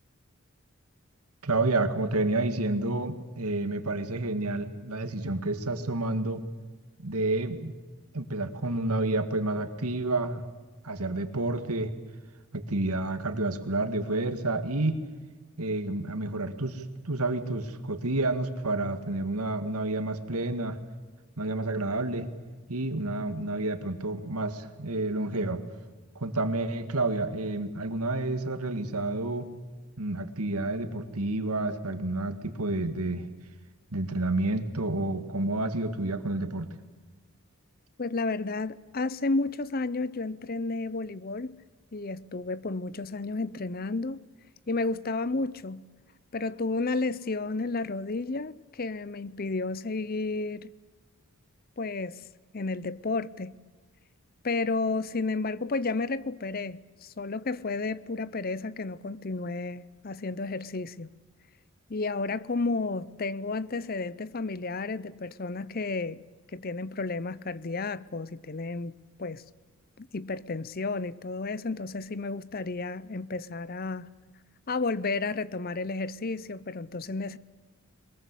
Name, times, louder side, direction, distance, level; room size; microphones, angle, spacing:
voice 1, 1.4-6.4 7.0-7.8 8.1-10.4 10.8-11.9 12.5-15.0 15.6-20.8 21.4-22.3 22.7-25.6 26.2-29.5 30.0-33.3 33.9-36.7, right 2 dB, 85° right, 2.0 m, -29 dB
voice 2, 38.0-41.6 41.9-44.2 44.7-45.8 46.3-50.7 51.8-52.2 52.5-53.6 54.4-61.1 61.9-66.2 66.5-68.9 69.2-69.4 70.0-74.1 74.7-77.4, left 3 dB, 40° left, 0.6 m, -32 dB
22.5 x 21.0 x 8.3 m
head